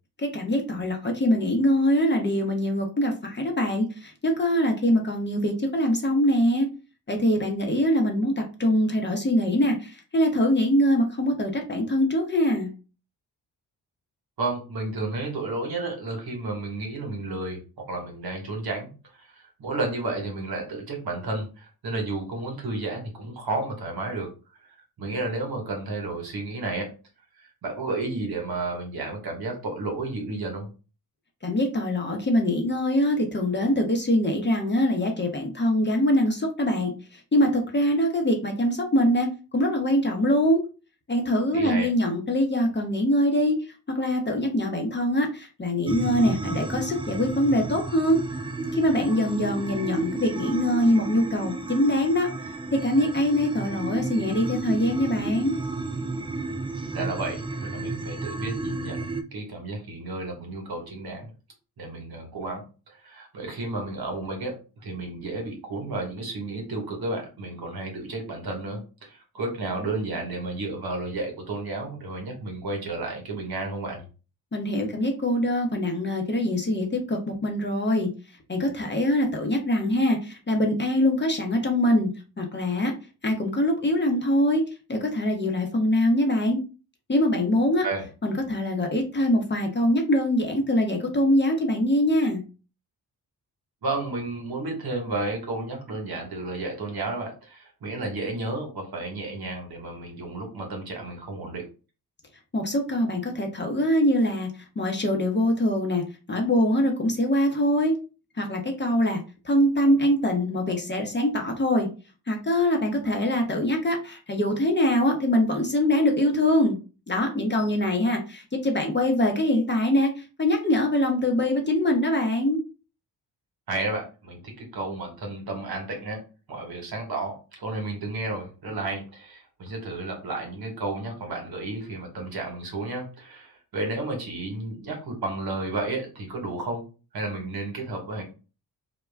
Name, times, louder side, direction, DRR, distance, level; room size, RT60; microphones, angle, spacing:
voice 1, 0.2-6.7 7.1-12.7 31.4-40.6 41.1-43.6 43.9-48.2 48.7-52.3 52.8-55.6 74.5-78.1 78.5-82.1 82.4-82.9 83.2-84.6 84.9-86.6 87.1-87.9 88.2-92.4 102.5-104.5 104.8-106.0 106.3-107.9 108.4-109.2 109.4-111.9 112.3-116.8 117.1-122.6, left 1 dB, 25° left, 2 dB, 0.8 m, -23 dB
voice 2, 14.4-18.9 19.2-24.3 25.0-26.9 27.6-30.7 41.5-41.9 56.9-59.0 59.3-61.3 61.8-64.6 64.8-74.1 87.8-88.0 93.8-101.7 123.7-126.2 126.5-136.8 137.1-138.2, right 2 dB, 60° right, 2 dB, 1.1 m, -32 dB
sound 1, 45.9-59.2, right 3 dB, 15° right, 0.3 m, -32 dB
2.2 x 2.2 x 3.3 m, 0.33 s
supercardioid pair, 50°, 42 cm